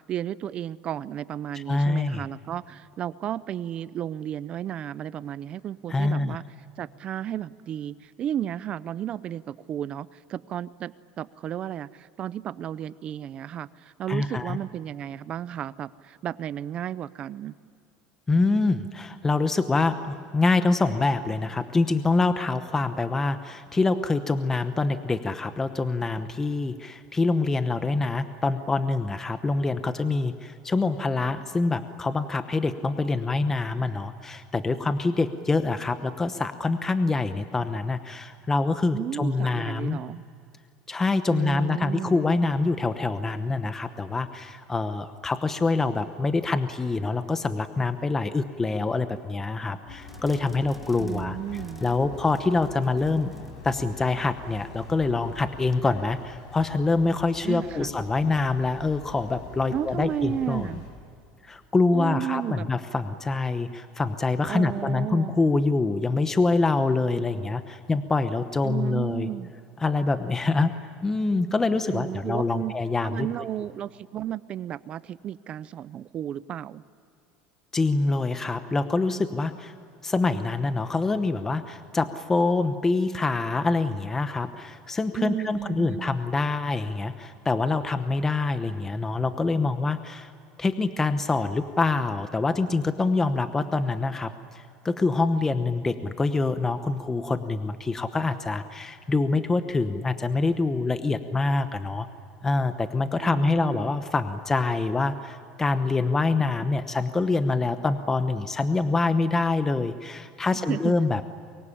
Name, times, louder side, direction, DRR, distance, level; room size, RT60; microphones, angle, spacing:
voice 1, 0.0-6.4 6.8-17.5 38.9-40.2 41.3-42.3 51.0-51.8 57.4-57.9 59.7-60.9 61.9-62.7 64.5-65.4 68.6-69.5 71.9-72.7 73.0-76.8 85.1-86.2 103.2-103.9 110.5-110.9, right 10 dB, 35° right, 17 dB, 0.6 m, -33 dB
voice 2, 1.5-2.3 5.9-6.4 14.1-14.6 18.3-40.0 40.9-51.4 51.8-53.3 53.6-60.7 61.4-69.3 69.8-70.7 71.0-73.3 77.7-79.7 80.0-90.3 90.6-102.1 102.4-111.2, left 3 dB, 15° left, 10 dB, 0.9 m, -25 dB
sound 1, 49.8-60.9, left 6 dB, 85° left, 7.7 m, -45 dB
sound 2, 50.0-55.0, right 1 dB, 5° right, 1.5 m, -50 dB
24.0 x 23.5 x 10.0 m, 2.5 s
cardioid pair, 140°, 3 cm